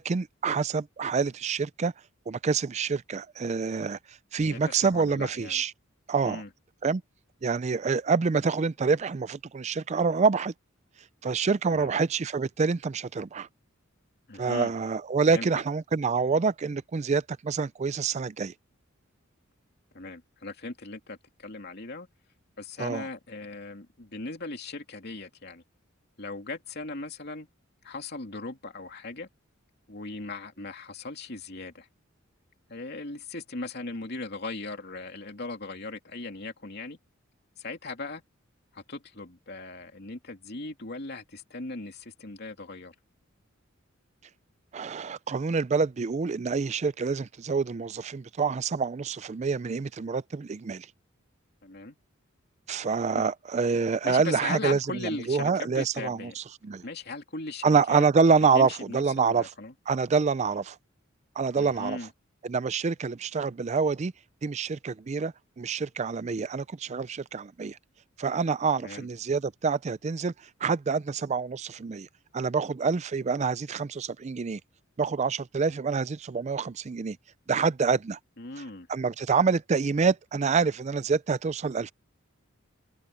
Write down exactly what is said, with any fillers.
لكن حسب حالة الشركة ومكاسب الشركة، آآ في إن مكسب تسمح والّا ما بده يعني. فيش؟ آه، إمم. فاهم؟ يعني آآ قبل ما تاخد أنت ربح طيب. المفروض تكون الشركة ر ربحت، فالشركة ما إمم. ربحتش فبالتالي أنت مش هتربح. ف اهم. ولكن فهمتك. إحنا ممكن نعوّضك إن تكون زيادتك مثلًا كويسة السنة الجاية. تمام، أنا فهمت اللي أنت بتتكلم عليه ده، بس آه، أنا آآ بالنسبة للشركة ديّة يعني، لو جات سَنة مثلًا حصل drop أو حاجة وما ما حصلش زيادة، آآ الsystem مثلًا المدير اتغيّر، آه، الإدارة اتغيّرت أيًا يكن يعني، ساعتها بقى هتطلب آه، إن أنت تزيد والّا هتستنى إن الsystem ده يتغيّر؟ قانون البلد بيقول إن أي شركة لازم تزوّد الموظفين بتوعها سبعة فاصلة خمسة بالمية من قيمة المرتب الإجمالي. تمام. ف آآ ماشي، أقل بس هل حاجة هل لازم كل يعملوها الشركات اللي هي بت ب سبعة فاصلة خمسة بالمية. ماشي، هل كل أنا أنا الشركات ده اللي أنا بتمشي أعرفه، ده اللي بنفس أنا أعرفه، القانون؟ أنا ده اللي أنا أعرفه، أنا ده اللي أنا اهم. أعرفه. إنما الشركة اللي بتشتغل بالهوا دي، دي مش شركة كبيرة ومش شركة عالمية، أنا كنت شغال في شركة عالمية، فأنا أعرف إن فهمتك. الزيادة بتاعتي هتنزل حد أدنى سبعة فاصلة خمسة بالمية. أنا باخد ألف يبقى أنا هازيد خمسة وسبعين جنيه، باخد عشرة آلاف يبقى أنا هازيد سبعمية وخمسين جنيه، ده حد أدنى. إمم. أمّا بتتعمل التقييمات أنا عارف إن أنا زيادتي هتوصل لألف.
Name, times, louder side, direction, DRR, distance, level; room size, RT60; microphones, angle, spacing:
voice 1, 0.0-1.9 2.3-5.7 6.1-6.4 6.8-7.0 7.4-10.5 11.2-13.5 14.4-18.5 22.8-23.0 44.7-50.9 52.7-56.8 57.6-59.5 59.9-60.8 61.4-62.0 62.4-64.1 64.4-67.8 68.2-70.3 70.6-72.1 72.3-74.6 75.0-77.2 77.5-78.2 78.9-81.9, right 5 dB, 35° right, 0.4 m, -27 dB
voice 2, 4.4-5.6 6.2-6.5 11.7-11.9 14.3-14.7 15.3-15.5 19.9-22.1 22.6-25.6 26.2-27.5 27.8-29.3 29.9-31.9 32.7-37.0 37.6-38.2 38.7-42.9 51.6-52.0 54.0-56.3 56.8-58.1 58.5-59.7 61.5-62.1 68.8-69.1 78.4-78.9, left 3 dB, 50° left, 2.9 m, -38 dB
open air
head